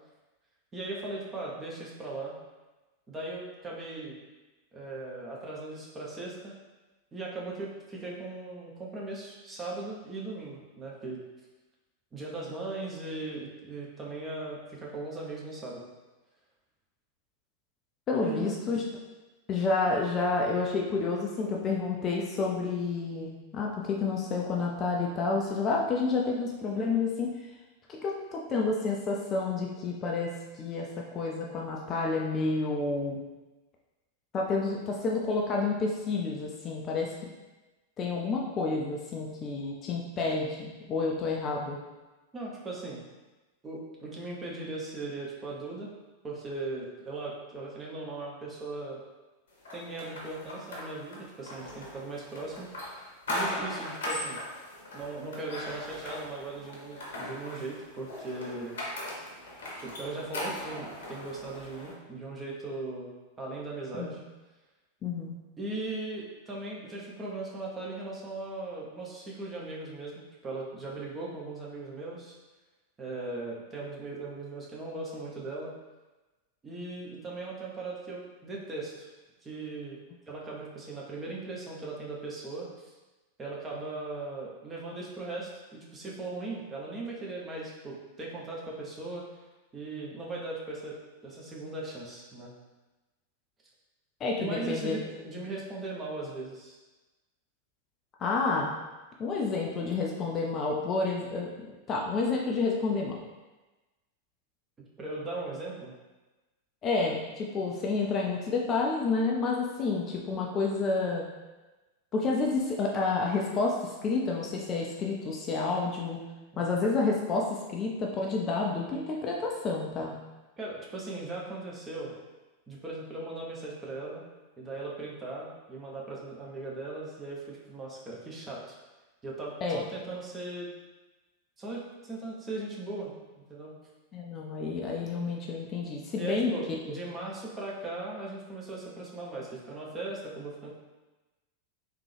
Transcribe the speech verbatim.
E aí eu falei, tipo, ah, deixa isso pra lá. Daí eu acabei é, atrasando isso pra sexta e acabou que eu fiquei com compromisso sábado e domingo, né? Porque Dia das Mães e, e também ia ficar com alguns amigos no sábado. Pelo visto, já, já eu achei curioso assim que eu perguntei sobre ah, por que que não saiu com a Natália e tal, ou seja, ah, porque a gente já teve uns problemas assim. Por que que eu tô tendo a sensação de que parece que essa coisa com a Natália é meio tá tendo, tá sendo colocado em empecilhos, assim, parece que tem alguma coisa assim que te impede, ou eu tô errado? Não, tipo assim, o, o que me impediria seria, tipo, a Duda, porque ela, ela querendo ou não, é uma pessoa que tem menos importância na minha vida, tipo assim, a gente tem ficado mais próximo. E isso, tipo assim, não, não quero deixar ela chateada, magoada de, nenhum- de nenhum jeito, porque tipo, ela já falou que tem gostado de mim, de um jeito além da amizade. Uhum. E também já tive problemas com a Natália em relação ao nosso ciclo de amigos mesmo. Tipo, ela já brigou com alguns amigos meus. É, tem alguns meus amigos meus que não gostam muito dela. E, e também ela tem uma parada que eu detesto. Que ela acaba, tipo assim, na primeira impressão que ela tem da pessoa, ela acaba levando isso pro resto. E, tipo, se for ruim, ela nem vai querer mais, tipo, ter contato com a pessoa e não vai dar, tipo, essa, essa segunda chance, né? É que Mas isso depende. de, de me responder mal às vezes. Ah, um exemplo de responder mal, por exemplo. Tá, um exemplo de responder mal. Pra eu dar um exemplo? É, tipo, sem entrar em muitos detalhes, né? Mas assim, tipo, uma coisa. Porque às vezes a, a resposta escrita, não sei se é escrito ou se é áudio, mas às vezes a resposta escrita pode dar dupla interpretação, tá? Cara, tipo assim, já aconteceu de, por exemplo, eu mandar uma mensagem pra ela e daí ela printar e mandar pras amigas delas e aí eu fui tipo, nossa, cara, que chato. E eu tava só É, tentando ser. Só tentando ser gente boa, entendeu? é, não, aí, aí realmente eu entendi. Se E aí, bem tipo, de que. março pra cá a gente começou a se aproximar mais. A gente foi numa festa, acabou ficando.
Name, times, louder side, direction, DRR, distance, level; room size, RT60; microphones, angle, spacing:
voice 1, 0.7-2.3 3.1-4.2 4.7-6.5 7.1-11.2 12.1-15.8 18.2-18.5 42.3-43.0 43.6-45.9 46.2-49.0 49.7-52.7 53.3-54.4 54.9-58.8 59.8-63.1 63.4-64.2 65.6-72.4 73.0-75.7 76.6-79.1 79.4-80.0 80.3-82.7 83.4-89.3 89.7-91.0 91.2-92.5 94.4-96.8 105.0-106.0 116.5-116.8 119.9-120.0 120.6-122.1 122.7-124.3 124.6-128.8 129.2-130.7 131.6-133.1 133.5-133.7 136.2-140.7, right 2 dB, 20° right, -3 dB, 0.8 m, -38 dB
voice 2, 18.1-18.8 19.5-27.3 27.9-33.2 34.3-37.1 38.0-41.8 64.0-64.2 65.0-65.4 94.2-95.0 98.2-98.7 99.2-103.2 106.8-111.3 112.1-116.2 116.6-120.1 129.6-129.8 134.1-136.5 136.9-137.0, left 3 dB, 30° left, -1 dB, 0.4 m, -29 dB
sound 1, 49.7-61.9, left 1 dB, 65° left, 0.8 m, -39 dB
3.6 x 2.8 x 3.3 m, 1.2 s
figure-of-eight pair, 90°, 0 cm